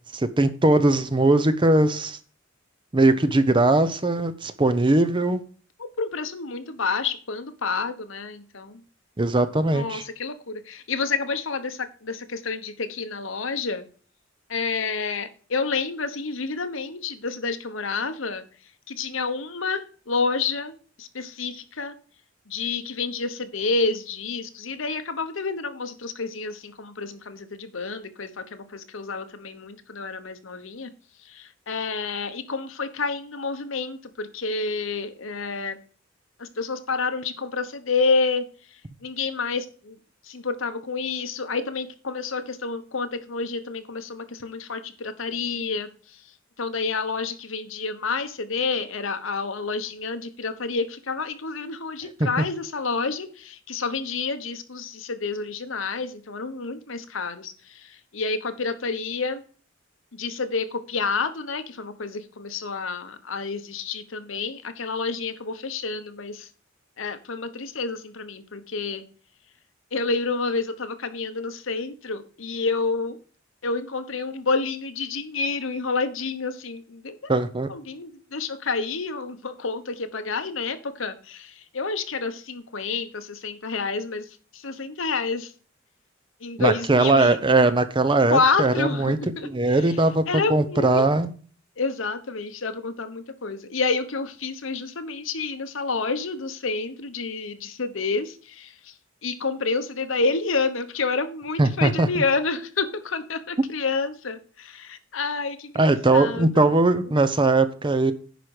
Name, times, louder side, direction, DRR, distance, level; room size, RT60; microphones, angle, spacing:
voice 1, 0.1-2.2 2.9-5.4 9.2-10.0 52.2-52.4 77.3-77.7 86.6-90.2 90.5-91.3 101.6-102.2 105.7-108.1, right 2 dB, 25° right, 12 dB, 0.7 m, -20 dB
voice 2, 6.0-8.8 9.7-11.8 12.0-13.8 14.5-18.4 18.9-19.8 20.1-20.7 21.0-21.9 22.5-30.9 31.7-35.8 36.6-38.4 39.0-39.9 40.3-45.9 46.6-57.5 58.1-59.4 60.2-66.4 67.0-69.0 69.9-73.2 73.6-77.2 77.7-81.5 81.7-84.2 84.6-85.5 86.4-87.4 88.3-89.0 89.4-89.5 90.3-91.0 91.8-98.7 99.2-106.6, left 4 dB, 80° left, 9 dB, 1.0 m, -29 dB
10.5 x 5.0 x 4.7 m, 0.41 s
head